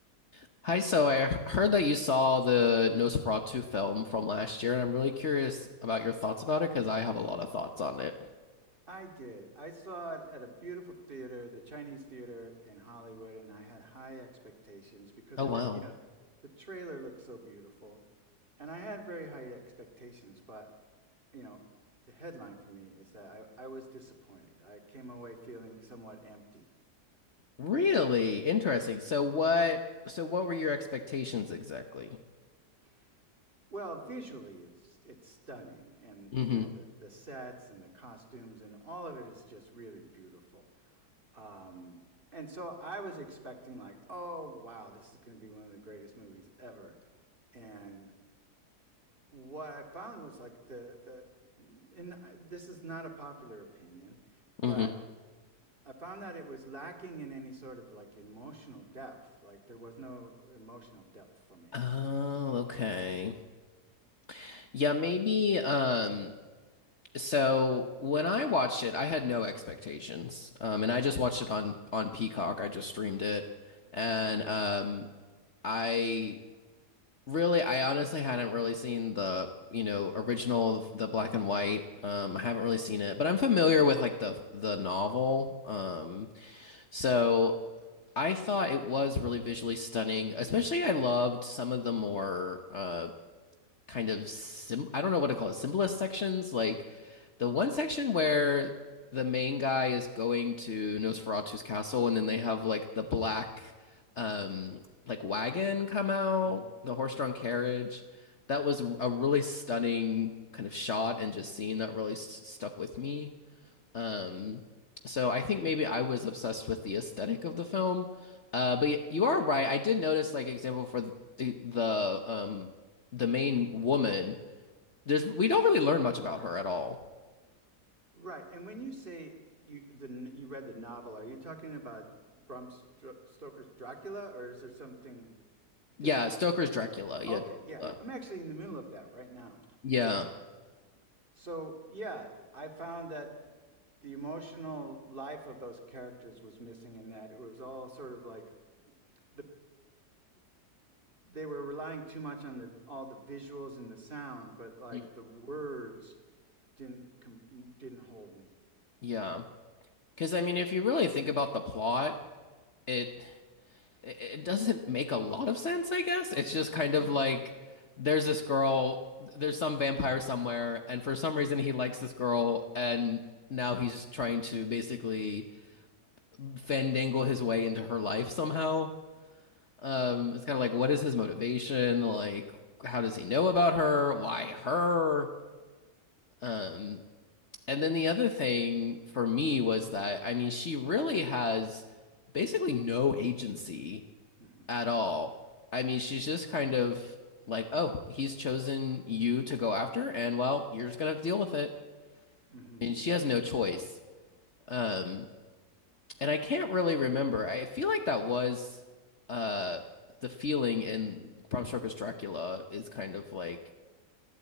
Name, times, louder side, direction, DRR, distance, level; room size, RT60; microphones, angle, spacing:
voice 1, 0.3-8.1 15.4-15.8 27.6-29.8 30.0-32.2 36.3-36.7 54.6-54.9 61.7-63.4 64.3-66.3 67.1-73.4 73.9-75.1 75.6-76.4 77.3-87.6 88.2-93.1 93.9-98.7 99.1-103.7 104.2-108.0 108.5-113.3 113.9-114.6 115.0-121.1 121.4-122.7 123.1-124.4 125.1-127.0 136.0-137.4 137.8-137.9 139.8-140.3 154.9-155.0 159.0-159.4 160.2-162.1 162.9-163.4 164.0-167.4 168.0-173.2 173.5-175.4 176.4-178.9 179.8-182.4 182.8-185.3 186.4-187.0 187.7-191.8 192.3-194.0 194.7-195.3 195.7-197.1 197.5-201.7 202.8-204.0 204.7-205.3 206.2-208.8 209.3-209.8 210.2-211.2 211.5-213.6, left 5 dB, 50° left, 7 dB, 1.1 m, -30 dB
voice 2, 8.9-16.0 16.6-18.0 18.6-20.7 21.3-21.6 22.1-26.7 32.8-33.0 33.7-41.0 41.3-42.0 42.3-46.9 47.5-48.1 49.3-51.2 51.6-54.2 54.7-54.9 55.8-61.7 106.4-106.7 106.9-107.2 128.1-129.3 129.6-135.3 136.0-136.3 137.3-139.6 141.4-143.3 144.0-148.4 149.3-149.4 151.2-156.1 156.8-158.5 166.8-167.1 194.4-194.7 202.5-202.9, right 2 dB, 30° right, 3 dB, 2.6 m, -45 dB
29.0 x 11.0 x 8.5 m, 1.4 s
omnidirectional pair, 1.8 m